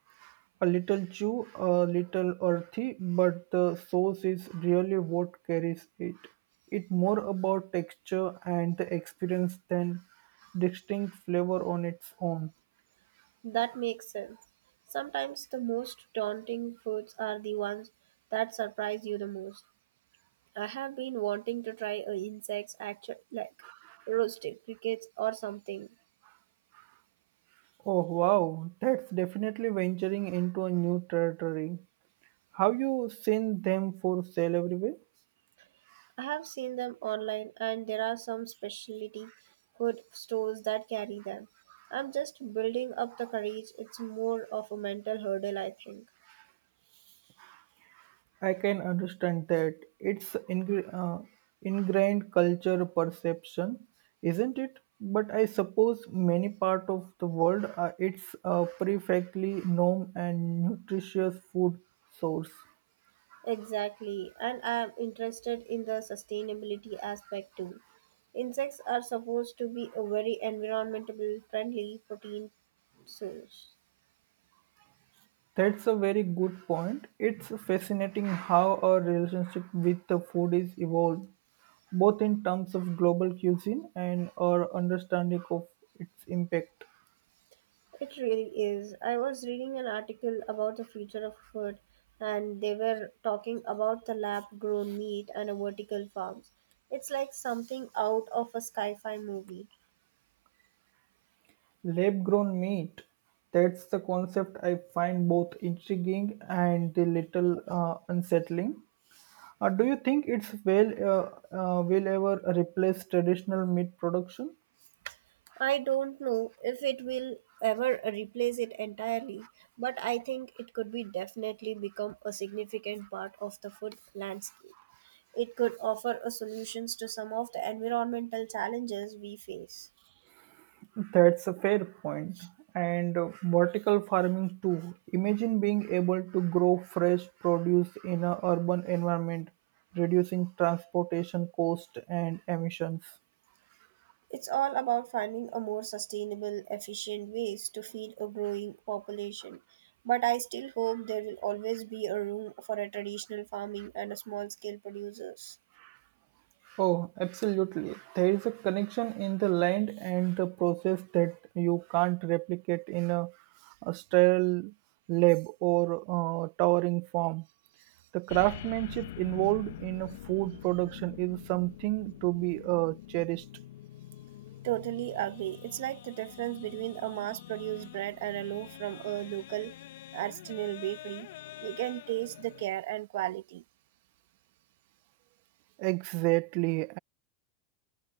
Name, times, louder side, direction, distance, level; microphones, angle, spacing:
voice 1, 0.6-6.2 6.7-10.0 10.5-12.5 23.6-23.7 27.9-31.8 32.5-35.0 47.4-47.6 48.4-51.3 51.6-53.8 54.2-54.7 55.0-61.8 62.2-62.5 75.6-81.3 81.9-85.7 86.3-86.7 101.8-102.9 103.5-108.8 109.4-114.5 131.0-139.5 139.9-143.0 155.8-155.9 156.7-163.4 163.8-164.7 165.1-167.4 168.1-173.4 185.8-187.0, right 28 dB, 60° right, 0.5 m, -29 dB
voice 2, 13.4-14.4 14.9-17.9 18.3-19.6 20.5-23.5 24.1-25.9 36.2-39.3 39.8-41.5 41.9-46.0 63.4-67.8 68.3-72.5 73.1-73.7 87.9-91.8 92.2-96.4 96.9-99.7 107.7-107.8 115.0-115.2 115.6-124.7 125.0-129.9 132.4-132.5 144.3-155.6 174.6-179.8 180.1-181.3 181.6-183.6, right 16 dB, 75° right, 1.0 m, -34 dB
sound 1, 168.3-182.6, left 14 dB, 80° left, 0.9 m, -46 dB
hypercardioid pair, 115°, 0 cm